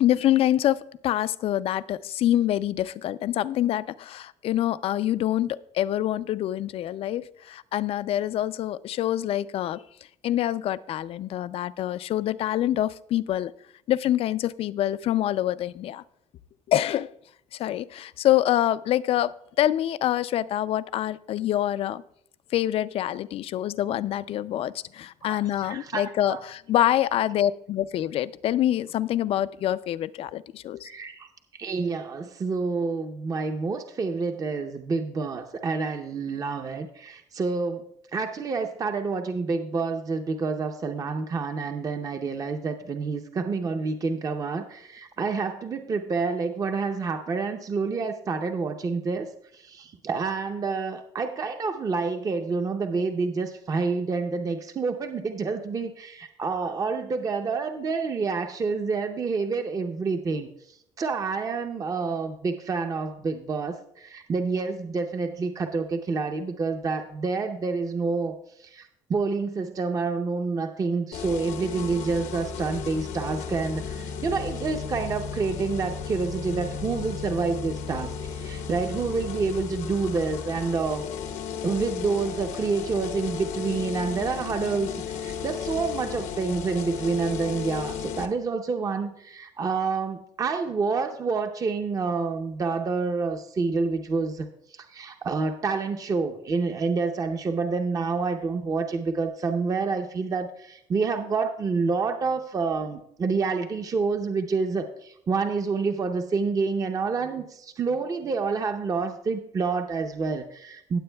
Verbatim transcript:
different kinds of tasks uh, that uh, seem very difficult, and something that uh, you know uh, you don't ever want to do in real life. And uh, there is also shows like uh, India's Got Talent uh, that uh, show the talent of people, different kinds of people from all over the India. Sorry. So uh, like uh, tell me, uh, Shweta, what are uh, your uh, favorite reality shows, the one that you have watched, and uh, like uh, why are they your favorite? Tell me something about your favorite reality shows. Yeah, so my most favorite is Big Boss, and I love it. So actually, I started watching Big Boss just because of Salman Khan, and then I realized that when he's coming on Weekend Kawan, I have to be prepared, like what has happened. And slowly, I started watching this, and uh, I kind of like it, you know, the way they just fight, and the next moment they just be uh, all together, and their reactions, their behavior, everything. So I am a big fan of Big Boss. Then yes, definitely Khatro Ke Khiladi, because that there there is no polling system or no nothing. So everything is just a stunt based task, and you know it is kind of creating that curiosity that who will survive this task, right? Who will be able to do this, and uh, with those uh, creatures in between, and there are hurdles. There's so much of things in between, and then yeah, so that is also one. Um, I was watching um, the other uh, serial, which was uh, talent show in India's talent show, but then now I don't watch it because somewhere I feel that we have got lot of um, reality shows, which is one is only for the singing and all, and slowly they all have lost the plot as well.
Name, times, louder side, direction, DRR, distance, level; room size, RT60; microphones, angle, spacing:
voice 1, 0.0-9.9 10.2-13.5 13.9-16.0 16.7-17.1 17.5-22.0 22.5-30.9, left 12 dB, 50° left, 16 dB, 0.3 m, -26 dB
voice 2, 25.2-26.4 30.8-31.3 31.5-37.8 38.1-81.1 81.6-94.5 94.7-111.0, right 4 dB, 30° right, 6 dB, 0.6 m, -28 dB
sound 1, 71.1-88.3, left 6 dB, 80° left, 0.9 m, -34 dB
18.0 x 7.7 x 2.2 m, 0.74 s
cardioid pair, 130°, 12 cm